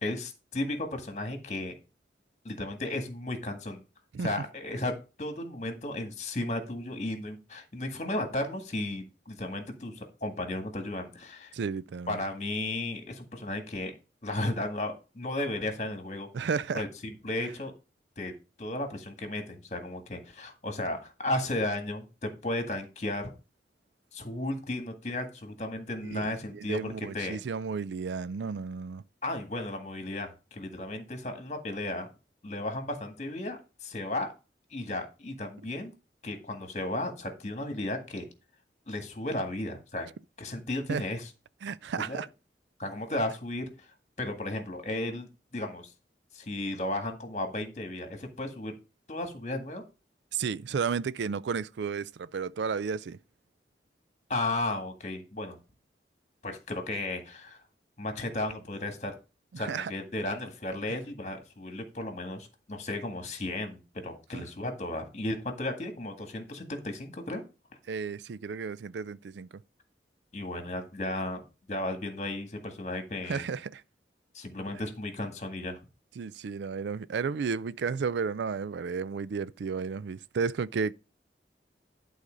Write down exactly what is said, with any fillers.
es típico personaje que literalmente es muy cansón. O sea, es a todo el momento encima tuyo y no, hay y no hay forma de matarlo si literalmente tus compañeros no te ayudan. Sí, literalmente. Para mí es un personaje que la verdad no, no debería estar en el juego por el simple hecho de toda la presión que mete. O sea, como que, o sea, hace daño, te puede tanquear. Su ulti no tiene absolutamente nada Y de sentido tiene porque te... muchísima movilidad. No, no, no, no. Ay, bueno, la movilidad, que literalmente esa- en una pelea le bajan bastante vida, se va y ya. Y también que cuando se va, o sea, tiene una habilidad que le sube la vida. O sea, ¿qué sentido tiene eso? ¿Entiendes? O sea, ¿cómo te va a subir? Pero, por ejemplo, él, digamos, si lo bajan como a veinte de vida, ¿él se puede subir toda su vida de nuevo? Sí, solamente que no con escudo extra, pero toda la vida sí. Ah, ok, bueno, pues creo que machetado no podría estar. O sea, como que deberán nerfearle eso y van a subirle por lo menos, no sé, como cien pero que le suba toda. ¿Y el cuánto ya tiene? Como doscientos setenta y cinco creo. Eh, sí, creo que doscientos setenta y cinco. Y bueno, ya, ya, ya vas viendo ahí ese personaje que simplemente es muy cansón y ya. Sí, sí, no, Iron, Fist- Iron Fist es muy cansado, pero no, me parece muy divertido Iron Fist. ¿Ustedes con qué?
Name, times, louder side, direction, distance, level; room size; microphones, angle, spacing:
voice 1, 0.0-1.7 2.4-3.8 4.2-4.9 5.2-11.5 12.1-13.9 14.2-16.3 16.7-17.7 18.2-18.3 18.6-23.3 24.1-27.4 29.2-32.1 32.4-34.3 34.7-35.9 36.2-38.3 38.9-40.1 40.4-41.3 42.1-42.2 42.8-43.6 44.2-45.9 46.3-48.7 49.1-49.8 54.3-55.6 56.4-57.6 58.0-59.1 59.6-67.4 70.3-71.4 71.7-73.5 74.3-75.8, left 1 dB, 40° left, 1.7 m, -34 dB
voice 2, 11.5-12.2 16.3-16.9 26.0-29.0 40.9-41.0 41.6-42.3 50.3-53.2 59.5-59.9 64.3-64.4 67.9-69.6 73.2-73.8 76.2-80.9, right 5 dB, 80° right, 0.4 m, -33 dB
11.5 x 4.0 x 5.1 m
head